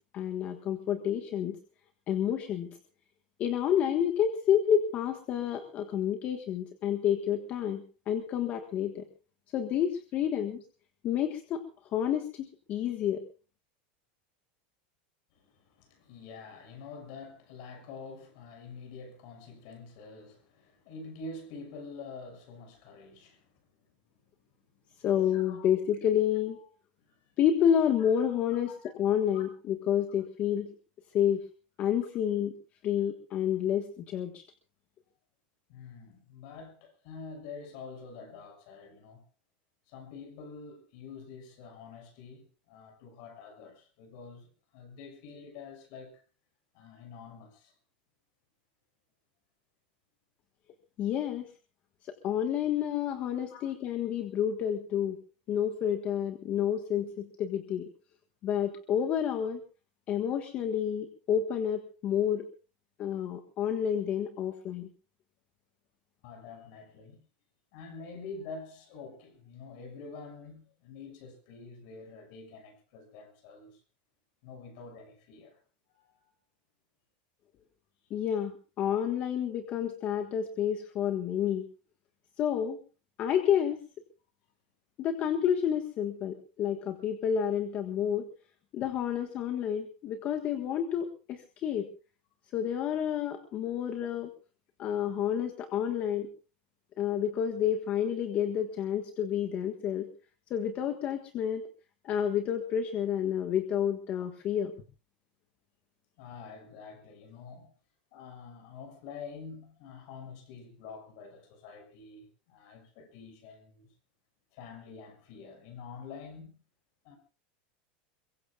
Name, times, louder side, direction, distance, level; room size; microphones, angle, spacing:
voice 1, 0.1-1.5 2.1-2.8 3.4-9.0 9.5-10.6 11.0-11.6 11.9-13.2 25.0-26.6 27.4-28.7 29.0-30.7 31.1-31.4 31.8-32.6 32.8-34.4 51.0-51.4 52.0-55.2 55.5-57.8 58.4-59.6 60.1-62.5 63.0-64.9 78.1-81.6 82.4-82.8 83.2-83.8 85.0-88.3 88.7-91.9 92.5-94.3 94.8-96.3 97.0-100.1 100.5-101.7 102.0-104.7, left 9 dB, 30° left, 1.5 m, -29 dB
voice 2, 15.3-23.6 24.9-25.8 26.5-26.7 27.0-27.3 28.0-28.9 29.3-29.5 35.7-39.2 39.9-46.2 46.7-47.7 53.5-53.7 66.2-67.2 67.7-73.8 74.4-75.6 75.9-76.3 106.2-107.7 108.1-113.9 114.5-116.5 117.0-117.2, left 4 dB, 50° left, 6.3 m, -47 dB
23.0 x 23.0 x 2.5 m
supercardioid pair, 170°, 5 cm